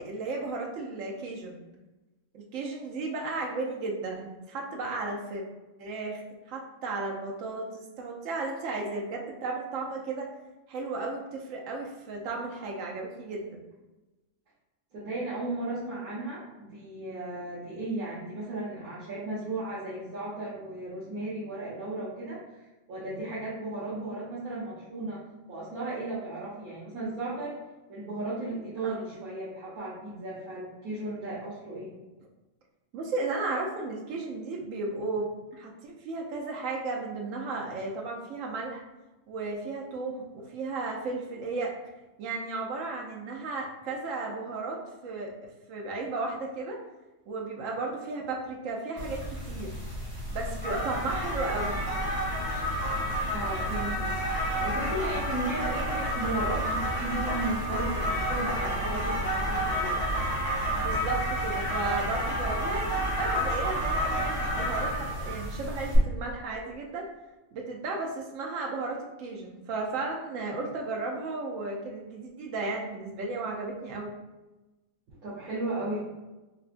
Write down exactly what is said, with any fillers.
اللي هي بهارات الكيجن. الكيجن دي بقى عجباني جدا، تتحط بقى على الفراخ، تتحط على البطاطس، تحطيها على اللي انت عايزاه، بجد بتعمل طعم كده حلو قوي، بتفرق قوي في طعم الحاجة، عجبتني جدا. تصدقني أنا أول مرة أسمع عنها دي. دي إيه يعني؟ دي مثلا أعشاب مزروعة زي الزعتر وروزماري وورق اللورا وكده، ولا دي حاجات بهارات بهارات مثلا مطحونة؟ وأصلها إيه لو تعرفي؟ يعني مثلا الزعتر من البهارات الإيطالي اه شوية، بيتحط على البيتزا، فالكيجون ده أصله إيه؟ بصي، اللي انا اعرفه ان الكيجن دي بيبقوا حاطين فيها كذا حاجة، من ضمنها آه، طبعا فيها ملح وفيها توم وفيها فلفل. هي يعني عبارة عن انها كذا بهارات في في علبة واحدة كده، وبيبقى برضو فيها بابريكا، فيها حاجات كتير، بس بيبقى طعمها حلو قوي. اه فهمتك. وفي حاجة إن إحنا مثلا بهارات بتيجي بقى من بره، بتحطها على الحاجات الأكل. بالظبط كده، فبرضو بتعملها بتتباع زيها زي اي بهارات، يعني شبه علبة الملح عادي جدا بتتباع، بس اسمها بهارات الكيجن. ففعلا قلت اجربها، وكانت جديدة يعني بالنسبة لي وعجبتني قوي. طب حلوة قوي.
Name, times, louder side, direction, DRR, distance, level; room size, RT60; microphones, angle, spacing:
voice 1, 0.0-1.6 2.3-5.4 5.8-10.3 10.7-13.6 28.8-29.0 32.9-38.8 39.3-41.8 42.2-45.3 45.7-46.8 47.3-49.7 50.3-51.8 60.8-67.1 67.5-74.1, right 3 dB, 70° right, 1 dB, 0.9 m, -34 dB
voice 2, 14.9-22.4 22.9-27.6 27.9-32.0 53.3-60.0 75.2-76.0, right 2 dB, 85° right, -10 dB, 1.4 m, -35 dB
sound 1, 49.0-66.0, equal, 20° right, 0.8 m, -30 dB
4.5 x 2.1 x 2.4 m, 1.1 s
omnidirectional pair, 1.5 m